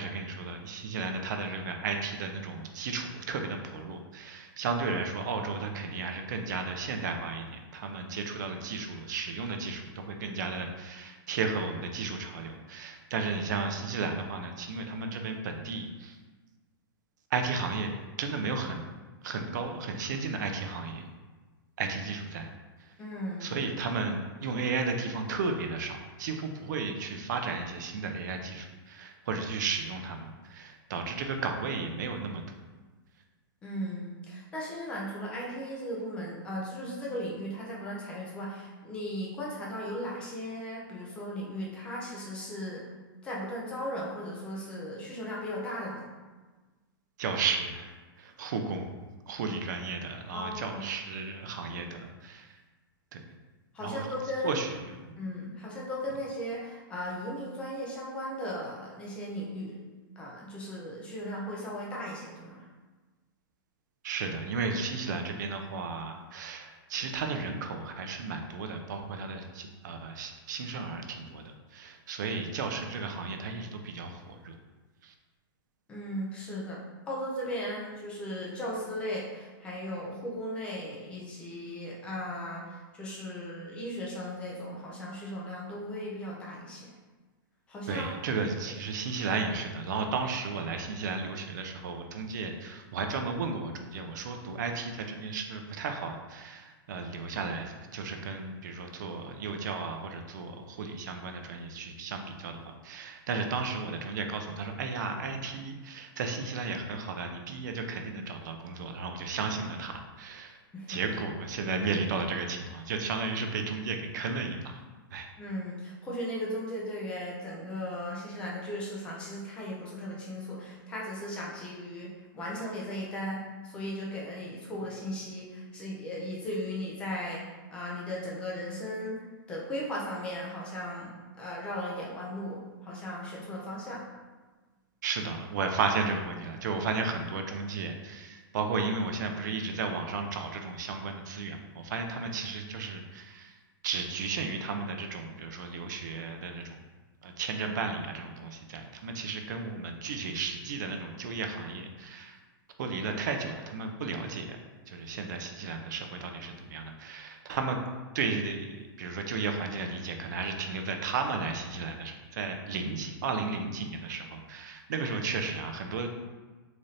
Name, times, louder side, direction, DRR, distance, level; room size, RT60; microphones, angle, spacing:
voice 1, 0.0-16.2 17.3-17.9 18.2-18.8 19.2-21.0 21.8-22.5 22.8-22.9 23.4-32.6 47.2-48.9 49.3-52.5 53.1-53.2 53.8-54.1 54.4-55.1 64.0-74.6 75.0-75.1 87.9-110.6 110.9-114.8 115.1-115.3 135.0-143.6 143.8-146.8 147.2-152.4 152.8-154.6 154.9-157.8 158.1-166.1, right 4 dB, 50° right, 4 dB, 0.4 m, -34 dB
voice 2, 23.0-23.7 33.6-42.8 43.2-46.1 50.3-50.8 51.5-51.8 53.7-54.6 55.2-59.8 60.2-62.7 75.9-86.9 87.7-88.1 88.6-88.8 110.7-111.0 115.4-129.2 129.5-134.1, equal, 10° left, -4 dB, 0.4 m, -37 dB
4.0 x 2.6 x 3.2 m, 1.3 s
hypercardioid pair, 170°, 12 cm